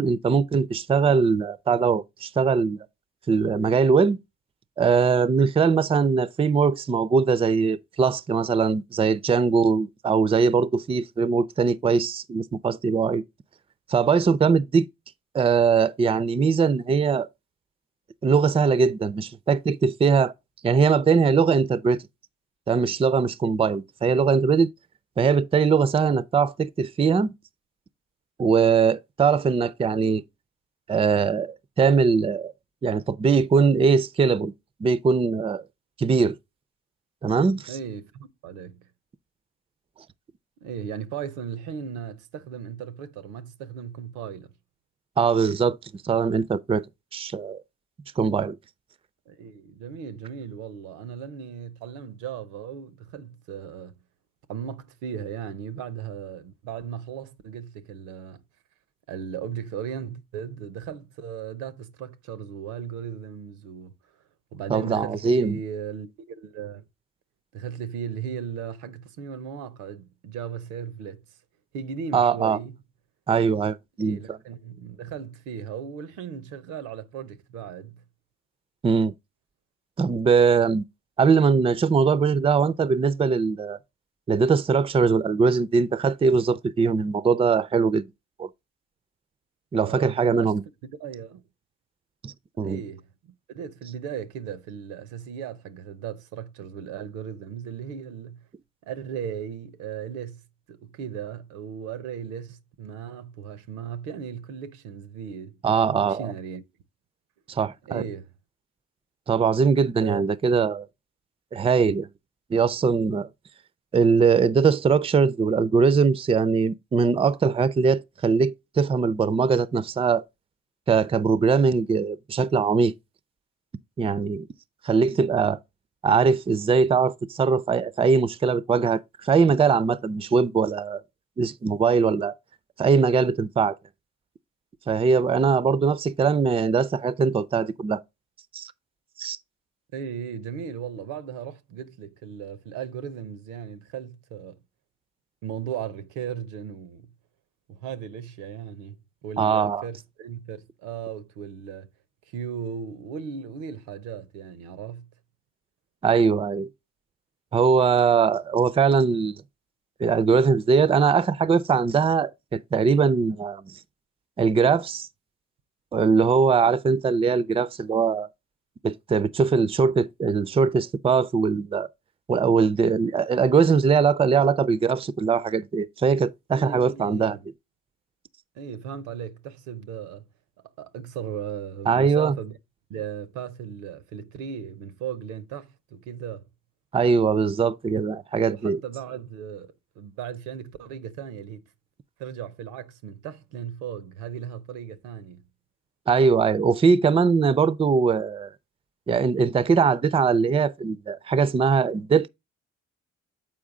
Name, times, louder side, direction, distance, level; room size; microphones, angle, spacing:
voice 1, 0.0-2.8 3.3-4.2 4.8-13.2 13.9-14.9 15.3-17.3 18.2-20.3 20.6-22.0 22.7-24.7 25.2-27.3 28.4-30.2 30.9-32.5 32.8-34.5 34.8-35.6 36.0-36.3 37.2-37.7 45.2-45.8 46.0-46.8 47.1-47.6 48.2-48.6 64.7-65.6 72.1-72.6 73.3-74.4 78.8-79.1 80.0-80.8 81.2-83.8 84.3-88.1 88.4-88.5 89.7-90.6 92.2-92.8 105.6-106.3 107.5-108.0 109.3-110.9 111.5-112.1 112.5-113.3 113.9-120.2 120.9-122.9 124.0-124.5 124.8-125.6 126.0-131.0 131.4-132.3 132.8-133.8 134.9-138.0 138.5-138.7 139.2-139.4 149.4-149.8 156.0-156.7 157.5-159.4 160.0-163.8 164.4-165.1 165.9-168.3 168.8-171.9 172.3-177.4 181.9-182.4 186.9-188.8 196.1-198.5 199.1-202.3, right 5 dB, 20° right, 0.4 m, -21 dB
voice 2, 37.7-38.9 40.6-44.5 49.3-54.0 54.5-58.4 59.1-63.9 64.5-66.8 67.5-71.2 71.7-72.7 74.0-78.0 89.8-90.5 91.0-91.4 92.6-98.4 98.8-100.4 100.7-105.6 105.8-106.6 107.9-108.3 110.0-110.2 139.9-144.6 145.4-147.1 147.7-149.0 149.2-151.9 152.3-155.1 176.5-177.4 178.6-180.2 180.8-182.6 182.9-186.4 188.5-191.6 192.2-195.4, right 8 dB, 85° right, 0.7 m, -36 dB
7.3 x 4.6 x 3.7 m
supercardioid pair, 65°, 29 cm